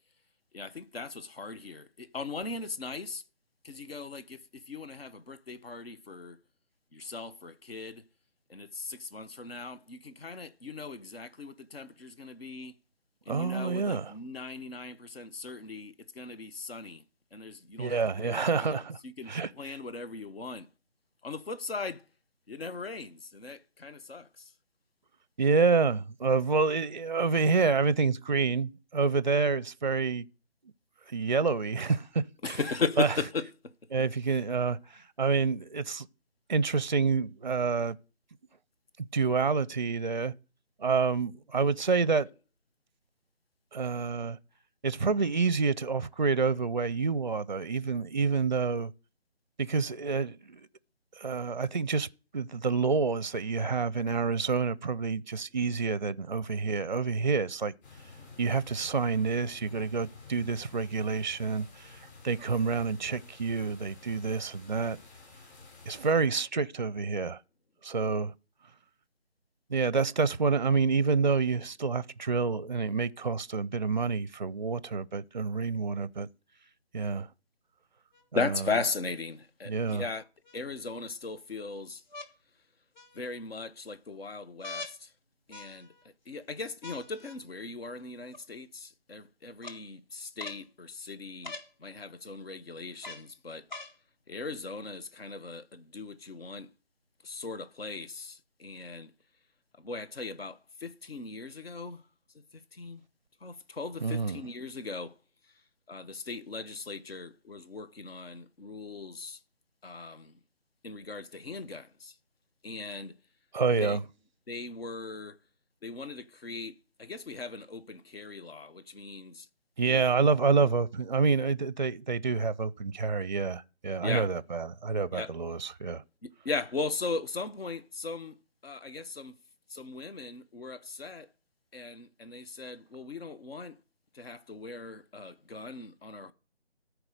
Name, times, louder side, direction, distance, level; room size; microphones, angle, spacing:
voice 1, 0.5-3.2 3.6-6.4 6.9-8.0 8.5-12.7 13.3-17.0 17.3-20.7 21.2-22.0 22.5-24.3 32.4-33.7 78.3-80.2 80.5-82.0 83.1-85.1 85.5-85.9 86.3-91.5 91.8-93.6 94.3-96.7 97.2-99.1 99.8-102.0 102.8-103.0 103.4-105.1 105.9-109.4 109.8-110.3 110.8-112.1 112.6-113.1 113.7-114.0 114.5-115.4 115.8-119.5 119.9-120.0 120.5-120.7 124.0-124.3 125.1-125.3 126.2-128.4 128.6-129.3 129.7-131.3 131.7-133.7 134.1-136.3, left 4 dB, 60° left, 1.1 m, -38 dB
voice 2, 13.3-14.1 17.8-19.0 19.3-19.8 25.4-30.3 31.1-32.6 33.0-33.1 33.9-34.8 35.2-36.1 36.5-38.0 39.1-40.3 40.8-42.3 43.7-44.4 44.8-48.9 49.6-50.6 51.2-52.1 52.3-57.7 58.4-61.7 62.2-65.0 65.9-67.4 67.8-68.3 69.7-76.3 76.9-77.3 78.3-78.6 79.7-80.0 104.0-104.4 113.5-114.0 119.8-126.0, right 4 dB, 45° right, 0.5 m, -28 dB
sound 1, 57.8-66.1, left 4 dB, 15° left, 6.3 m, -51 dB
sound 2, 78.1-78.2 79.9-80.6 82.1-82.3 83.0-83.5 84.6-85.0 85.5-86.1 86.8-87.4 88.3-88.4 89.6-89.8 90.4-90.6 91.4-91.7 93.0-93.3 93.7-94.0 94.8-94.9, left 2 dB, 40° left, 1.5 m, -44 dB
13.5 x 4.8 x 6.5 m
figure-of-eight pair, 165°, 34 cm